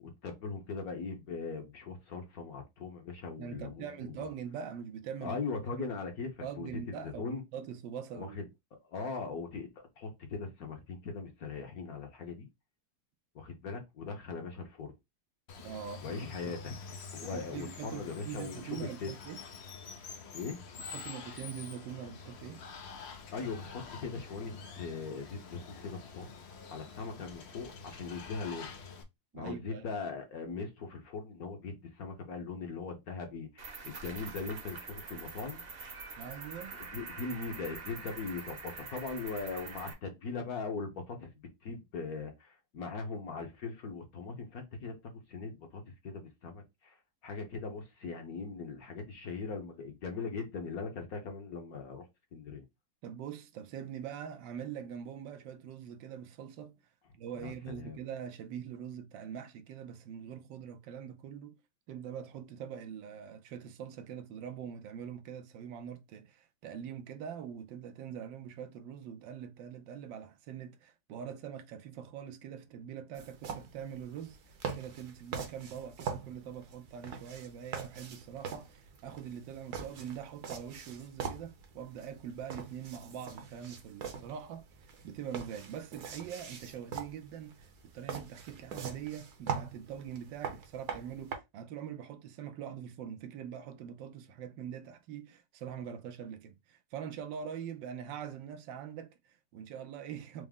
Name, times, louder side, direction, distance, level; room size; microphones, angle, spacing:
voice 1, 0.0-4.3 5.2-7.4 8.1-8.4 8.9-9.7 10.0-12.5 13.3-14.9 16.0-16.7 17.1-19.1 20.3-20.6 23.3-26.3 26.7-28.7 29.3-35.6 36.9-41.3 41.6-44.9 45.3-47.0 47.2-52.6 57.4-58.0, left 4 dB, 60° left, 1.2 m, -40 dB
voice 2, 3.4-5.4 5.7-5.8 6.4-8.4 15.6-16.2 16.4-16.5 17.2-19.4 20.9-22.6 29.3-29.8 36.2-36.7 53.0-56.8 57.2-61.6 61.9-100.5, right 8 dB, 80° right, 1.3 m, -43 dB
Water, 15.5-29.0, left 5 dB, 75° left, 0.5 m, -47 dB
Cricket, 33.6-39.9, right 4 dB, 45° right, 0.8 m, -45 dB
sound 1, 73.1-91.4, right 6 dB, 60° right, 1.2 m, -43 dB
4.7 x 2.1 x 3.5 m
omnidirectional pair, 2.0 m